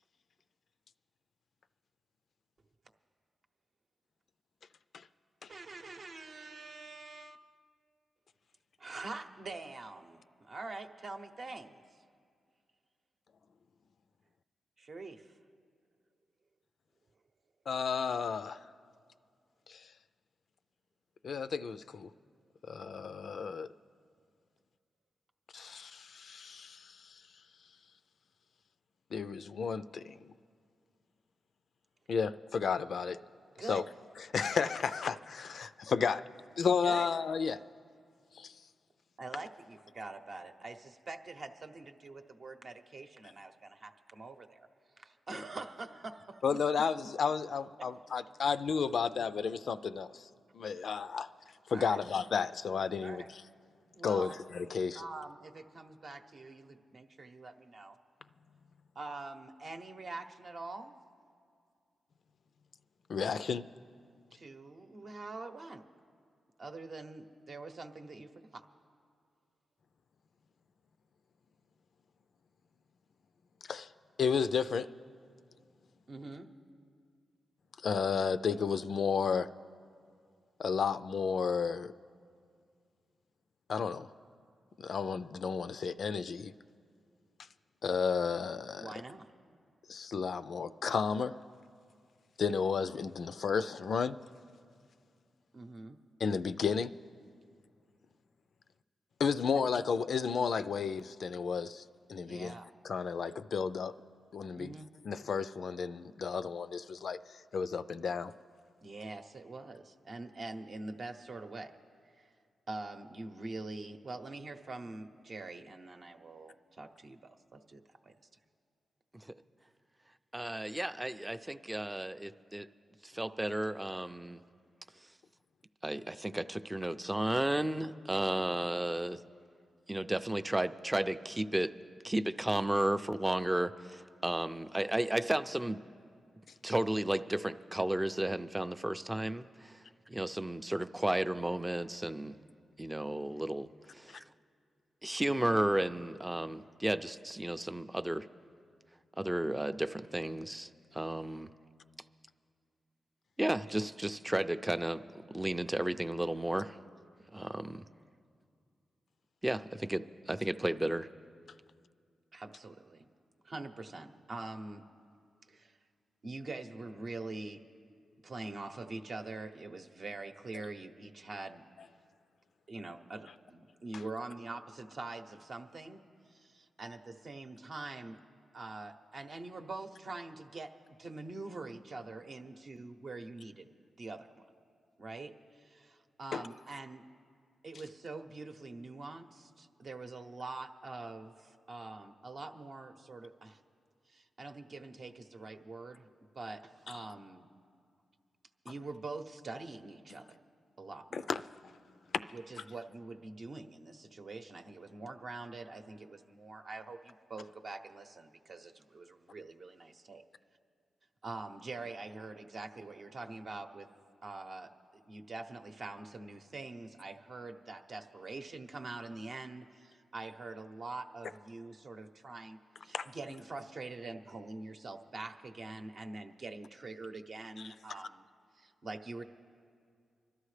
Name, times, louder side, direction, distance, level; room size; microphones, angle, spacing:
voice 1, 5.5-7.5 8.8-11.8 14.8-15.3 33.6-33.8 36.8-37.1 39.2-44.7 45.0-46.4 47.8-47.9 50.7-50.9 51.7-52.0 53.0-53.3 53.9-54.4 54.9-58.0 58.9-60.9 64.3-65.8 66.6-68.6 76.1-76.5 88.8-89.3 95.5-96.0 99.5-99.6 102.2-102.7 104.6-104.9 108.8-111.7 112.2-112.3 112.7-118.2 162.3-163.1 163.4-164.8 165.5-165.8 166.2-167.6 168.2-171.6 172.7-176.0 176.3-178.2 178.5-180.7 181.0-183.7 184.0-184.4 185.0-187.0 187.6-193.6 194.1-196.1 196.3-197.5 198.6-200.4 200.8-201.3 202.3-210.2 211.2-213.9 214.2-228.2 228.5-229.2, right 3 dB, 55° right, 0.8 m, -45 dB
voice 2, 17.7-18.6 19.7-19.8 21.2-22.1 22.7-23.7 25.5-27.0 29.1-30.2 32.1-33.2 33.7-33.8 34.3-36.2 36.6-37.6 38.4-38.5 46.4-50.2 50.5-51.3 51.7-53.2 54.0-55.1 63.1-63.7 73.7-73.9 74.2-74.9 77.8-79.5 80.6-81.9 83.7-84.1 84.8-86.5 87.8-88.9 89.9-91.3 92.4-94.2 96.2-96.9 99.2-101.8 102.1-102.6 102.8-103.9 104.3-104.7 105.1-107.2 107.5-108.3 186.3-186.4 201.1-201.4 222.9-223.0 227.6-227.7, left 6 dB, 70° left, 0.3 m, -32 dB
voice 3, 120.3-122.7 123.0-124.4 125.8-129.2 129.9-131.7 132.0-135.8 136.6-139.8 140.1-142.3 142.8-144.2 145.0-148.3 149.2-151.5 153.4-156.8 157.3-157.8 159.4-161.1, right 1 dB, 15° right, 0.4 m, -33 dB
25.0 x 12.5 x 3.3 m
cardioid pair, 75°, 0 cm